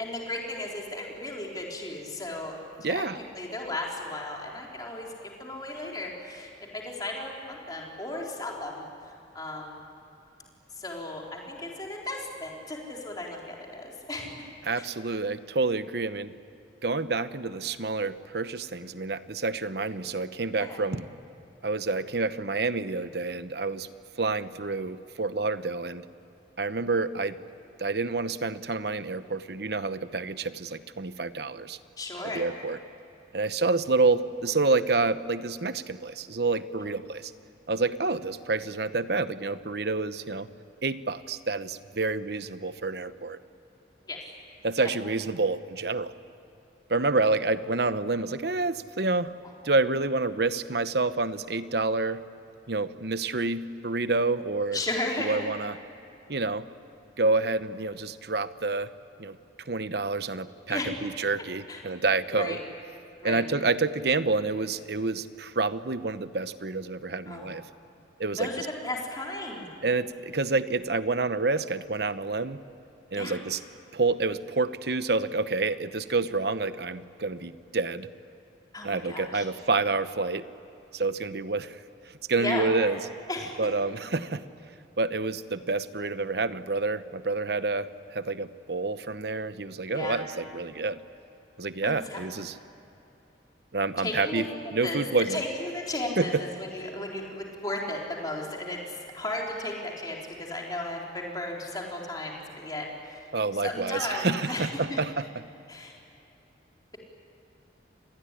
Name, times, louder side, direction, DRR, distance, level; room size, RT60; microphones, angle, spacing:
voice 1, 0.0-2.5 2.9-9.8 10.7-14.5 14.8-14.9 20.6-20.8 32.0-32.4 36.8-36.9 44.0-44.2 54.7-55.5 60.7-60.9 61.7-61.8 62.4-62.6 63.2-63.4 67.3-67.5 68.4-69.7 73.1-73.4 78.7-79.5 82.4-82.7 83.3-83.6 89.9-90.2 91.8-92.2 94.0-94.4 94.8-103.3 103.6-105.0 105.7-106.0, left 2 dB, 20° left, -1 dB, 4.0 m, -35 dB
voice 2, 2.8-3.2 14.7-16.3 16.8-21.0 21.6-23.9 24.2-26.0 26.6-27.4 27.8-31.8 32.3-32.8 33.3-37.3 37.7-40.5 40.8-43.4 44.6-46.1 46.9-49.3 49.6-52.2 52.7-54.8 55.2-55.8 56.3-56.6 57.2-58.9 59.2-59.4 59.7-62.6 63.2-67.6 68.2-68.7 69.8-72.6 73.1-73.6 73.9-78.1 78.8-80.4 80.9-81.8 82.1-83.0 83.6-84.4 85.0-91.0 91.6-92.5 93.7-94.4 94.7-95.4 96.2-96.3 103.3-105.3, right 3 dB, 60° right, 13 dB, 0.9 m, -28 dB
28.0 x 20.5 x 10.0 m, 2.8 s
head